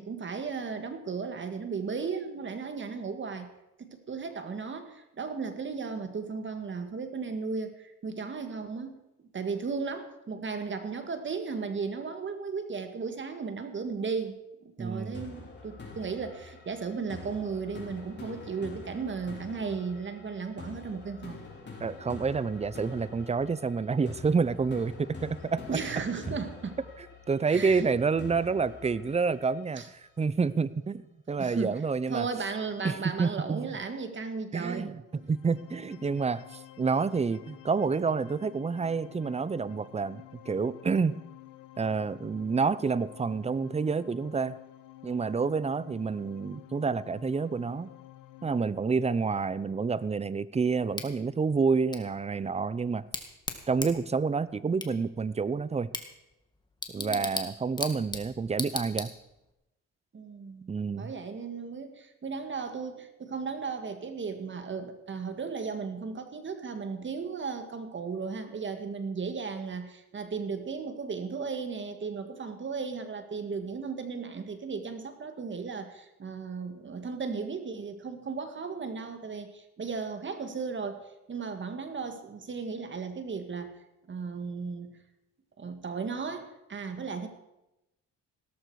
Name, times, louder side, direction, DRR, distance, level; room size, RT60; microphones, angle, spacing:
voice 1, 0.0-3.5 3.8-9.0 9.3-21.5 25.7-26.8 27.5-27.8 29.8-29.9 31.4-31.8 32.1-34.9 57.0-57.4 60.1-83.8 84.1-85.0 85.6-87.3, right 5 dB, 40° right, 8 dB, 1.8 m, -35 dB
voice 2, 14.8-15.2 21.8-25.7 27.3-29.8 30.2-32.3 32.8-33.8 34.5-35.0 35.3-41.2 41.8-44.6 45.0-47.9 48.4-53.0 53.7-55.9 56.9-59.1 60.7-61.1, right 5 dB, 20° right, 17 dB, 0.6 m, -28 dB
sound 1, 15.1-30.1, left 4 dB, 35° left, 5.1 m, -46 dB
sound 2, 35.1-48.6, left 16 dB, 85° left, 1.0 m, -50 dB
Bicycle / Tick, 50.9-59.5, left 2 dB, 15° left, 2.0 m, -40 dB
17.0 x 13.5 x 4.9 m, 0.93 s
cardioid pair, 90°, 30 cm